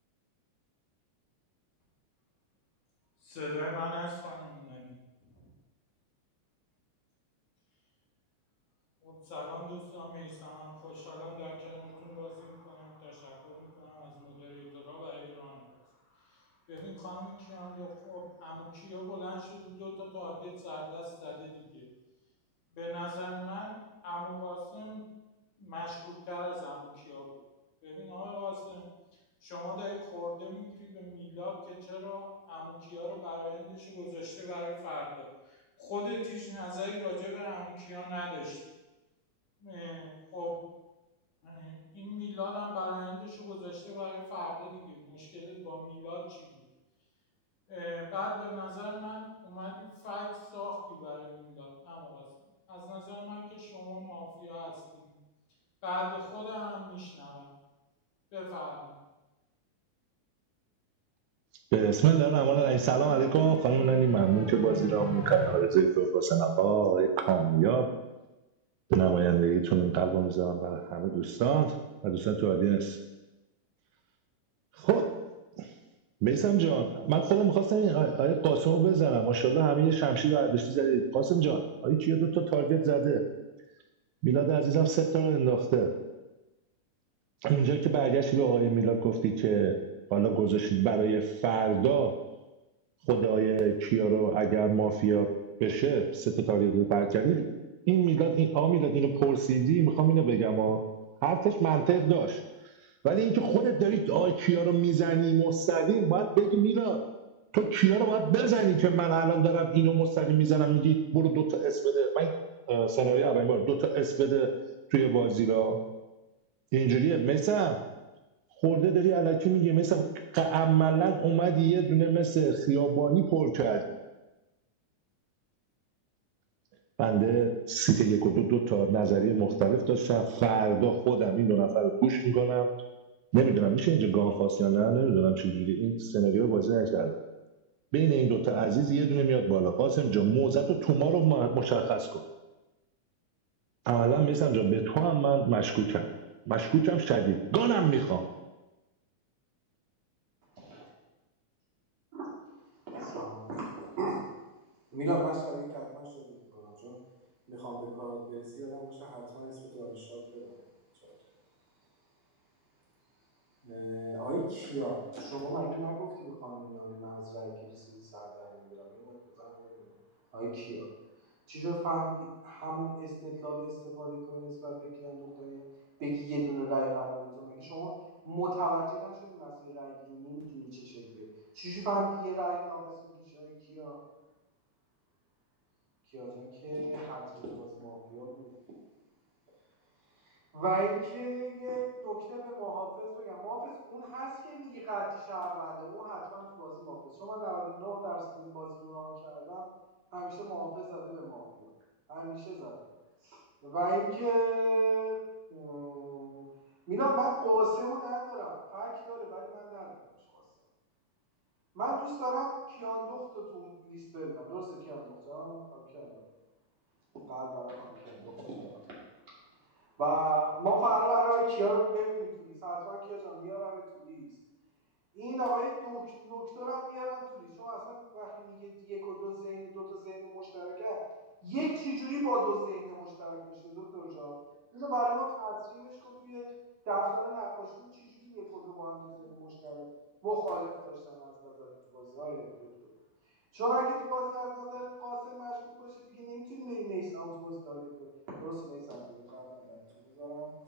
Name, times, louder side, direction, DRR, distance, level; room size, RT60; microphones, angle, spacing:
voice 1, 3.3-5.3 9.0-15.8 16.2-21.9 22.7-25.0 25.6-27.4 27.8-28.8 29.4-38.6 39.6-40.6 41.4-46.5 47.7-52.2 52.7-55.1 55.8-57.5 58.3-59.0, left 1 dB, 75° left, -4 dB, 3.3 m, -41 dB
voice 2, 61.7-67.9 68.9-71.7 72.0-73.0 74.8-75.1 75.6-75.7 76.2-83.2 84.2-85.9 87.4-89.8 90.1-92.1 93.1-95.3 95.6-97.4 97.9-100.8 101.2-102.4 103.0-107.0 107.5-112.3 112.7-114.5 114.9-115.8 116.7-117.8 118.6-120.0 120.3-123.8 127.0-132.7 133.3-137.2 137.9-142.2 143.9-146.0 146.5-148.2, right 8 dB, 80° right, 6 dB, 2.0 m, -25 dB
sound 1, 62.2-65.5, left 1 dB, 60° left, 2.7 m, -39 dB
voice 3, 152.9-154.2 154.9-157.0 157.5-160.6 161.0-161.1 163.6-169.9 170.3-170.9 171.5-175.6 176.0-177.9 178.2-181.3 181.5-182.9 183.3-184.0 186.1-188.5 190.5-199.6 200.1-201.7 202.1-202.7 203.3-205.2 205.5-206.5 206.9-209.9 210.3-210.4 211.8-216.1 217.3-218.8 220.0-224.3 225.1-231.0 231.4-234.4 234.7-236.5 236.9-237.9 238.3-239.9 240.2-242.5 242.8-242.9 243.5-248.1 248.4-250.5, right 2 dB, 55° right, -6 dB, 3.4 m, -35 dB
11.5 x 4.4 x 4.0 m, 1.0 s
omnidirectional pair, 3.5 m